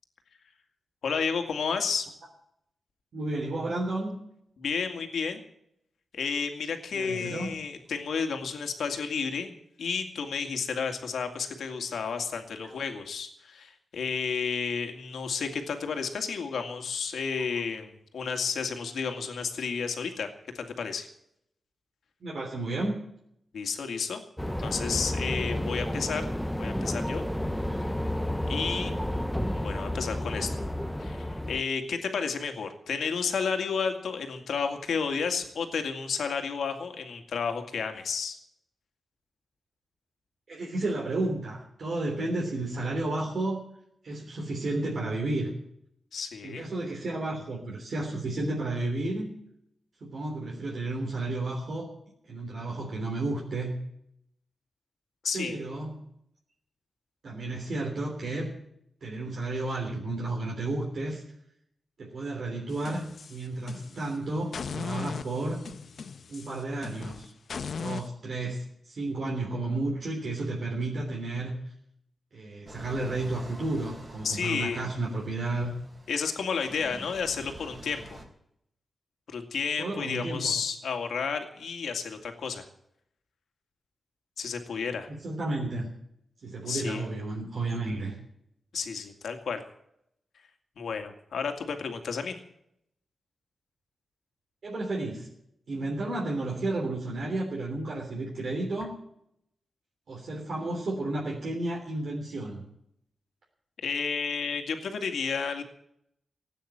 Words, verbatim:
Hola Diego, ¿cómo vas? Muy bien, ¿y vos, Brandon? Bien, muy bien. Eh, mira Me alegro. que tengo, digamos, un espacio libre y tú me dijiste la vez pasada pues que te gustaban bastante los juegos. Eh, no sé qué tal te parezca si jugamos eh, unas, si hacemos, digamos, unas trivias ahorita. ¿Qué tal te parece? Me parece muy bien. Listo, listo. Entonces eh, voy a empezar, voy a empezar yo y bueno, voy a empezar con esto. Eh, ¿qué te parece mejor? ¿Tener un salario alto en un trabajo que odias o tener un salario bajo en un trabajo que ames? Es difícil la pregunta. Todo depende si el salario bajo es suficiente para vivir. En Sí, caso de que sea bajo, pero sea suficiente para vivir, supongo que prefiero tener un salario bajo en un trabajo que no me guste, sí, pero también es cierto que tener un salario alto en un trabajo que no te gustes te puede redituar mientras tanto lo hagas por un par de años, dos, tres, cinco años como mucho, y que eso te permita tener, eh, sacarle rédito a futuro, como comprar una sí. casa, una propiedad, Esa es como la idea, ¿no? De hacerlo por un tiempo, por un solo tiempo y por un digamos tiempo. ahorrar y hacer otra cosa, si se pudiera. Exactamente. Si se pudiera, Sí, obvio, obviamente. sí, sí, tal cual. Bueno, ahora tú me preguntas a mí. ¿Qué preferís? ¿Inventar una tecnología revolucionaria pero nunca recibir crédito? ¿O ser famoso por una pequeña invención? Eh, yo preferiría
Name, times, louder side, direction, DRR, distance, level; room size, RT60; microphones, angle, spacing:
voice 1, 1.0-2.1 4.6-5.4 6.1-20.3 20.5-21.1 23.5-24.2 24.6-26.3 26.6-27.2 28.5-29.0 29.5-30.6 31.0-38.4 46.1-46.6 55.2-55.6 74.2-74.9 76.1-78.2 79.3-82.7 84.4-85.1 86.7-87.0 88.7-89.6 90.8-92.4 103.8-105.6, left 5 dB, 85° left, 5 dB, 2.2 m, -31 dB
voice 2, 3.1-4.2 6.9-7.5 12.6-12.8 22.2-23.0 40.5-43.7 44.0-45.5 46.4-49.3 50.0-51.9 52.3-53.8 55.3-56.1 57.2-58.5 59.0-61.2 62.0-65.7 66.3-67.3 67.8-71.5 72.3-75.7 79.8-80.5 85.1-85.9 86.4-88.2 94.6-95.3 95.7-98.9 100.1-102.7, right 2 dB, 60° right, -2 dB, 3.4 m, -32 dB
sound 1, 24.4-31.6, left 1 dB, ahead, 0.7 m, -31 dB
sound 2, 62.7-64.1 64.5-68.1, left 5 dB, 60° left, 0.8 m, -38 dB
sound 3, 72.7-78.2, right 1 dB, 25° right, 3.7 m, -47 dB
17.5 x 9.1 x 8.8 m, 0.75 s
wide cardioid pair, 150°, 0 cm